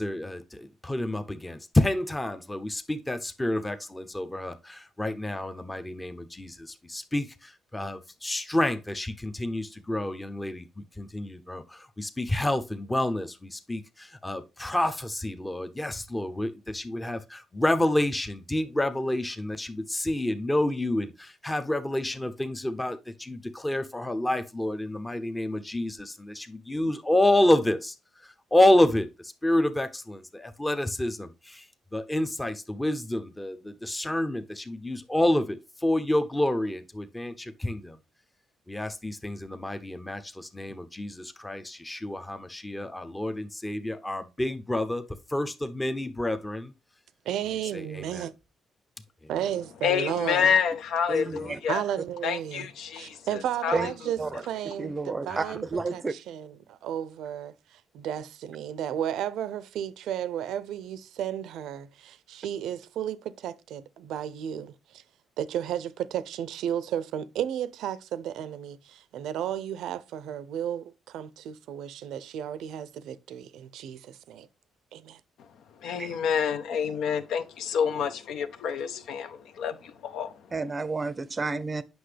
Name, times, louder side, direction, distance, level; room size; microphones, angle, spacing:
voice 1, 0.0-27.9 28.2-31.7 31.9-38.0 38.7-46.7 47.7-48.3 55.3-55.4, left 1 dB, 15° left, 0.7 m, -28 dB
voice 2, 47.2-48.3 49.3-50.5 51.7-52.7 52.9-54.2 54.5-55.6 55.9-65.0 65.4-74.5 74.9-75.2, right 10 dB, 85° right, 0.5 m, -33 dB
voice 3, 49.8-51.8 52.2-53.9 75.8-80.4, left 7 dB, 75° left, 0.8 m, -28 dB
voice 4, 51.1-51.6 53.7-53.9 54.2-56.1 76.0-76.2 80.5-81.8, right 3 dB, 30° right, 0.5 m, -31 dB
7.8 x 5.8 x 3.3 m
cardioid pair, 90°, 0 cm